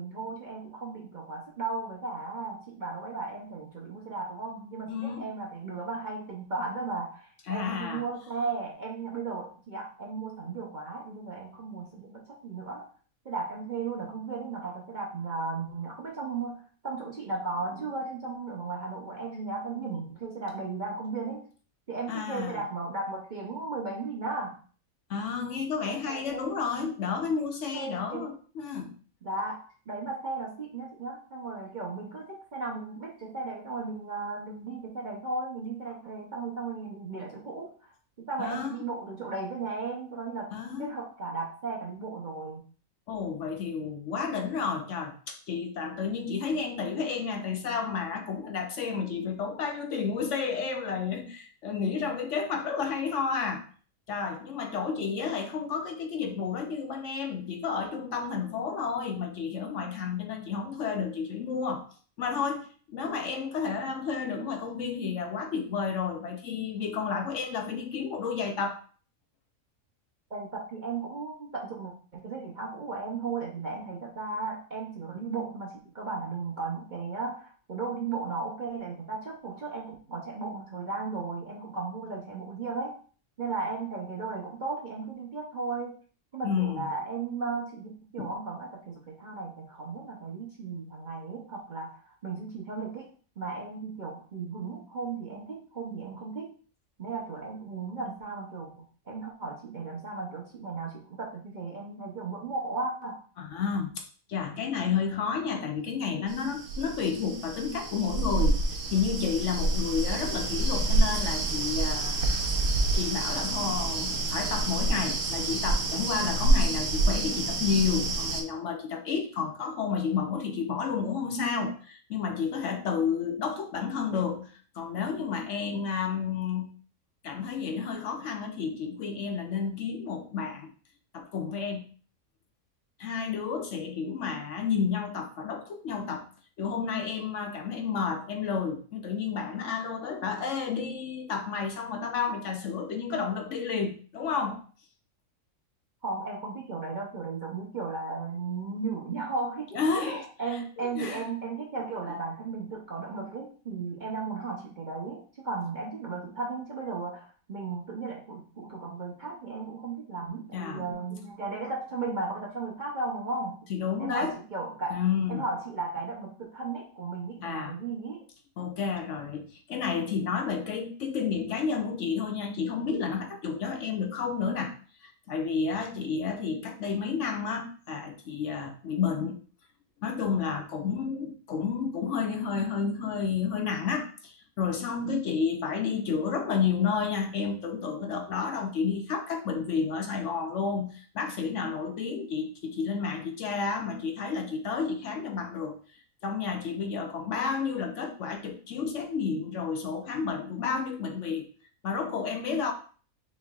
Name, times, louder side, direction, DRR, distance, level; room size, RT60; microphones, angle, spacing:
voice 1, 0.0-12.9 13.2-21.4 21.9-24.6 25.9-26.6 27.7-28.3 29.2-37.9 38.2-40.5 40.8-42.6 70.3-83.0 83.4-86.0 86.3-93.1 93.4-96.5 97.0-103.2 146.0-163.6 164.0-165.0 165.3-168.2, right 4 dB, 45° right, -2 dB, 0.6 m, -35 dB
voice 2, 4.9-5.3 7.5-8.0 22.1-22.6 25.1-28.9 38.4-38.7 40.5-41.0 43.1-53.6 54.1-61.9 62.2-68.8 86.4-86.9 88.2-88.3 103.4-108.6 108.9-112.2 112.9-126.7 127.2-130.7 131.1-131.9 133.0-136.3 136.6-144.6 149.7-150.2 150.8-151.3 160.5-160.8 163.7-164.4 164.9-165.4 167.4-167.7 168.6-174.7 175.0-179.4 180.0-201.5 201.8-202.7, left 6 dB, 65° left, 5 dB, 0.9 m, -31 dB
sound 1, 106.3-118.4, right 2 dB, 85° right, 1.1 m, -27 dB
6.1 x 3.1 x 2.3 m, 0.40 s
omnidirectional pair, 1.5 m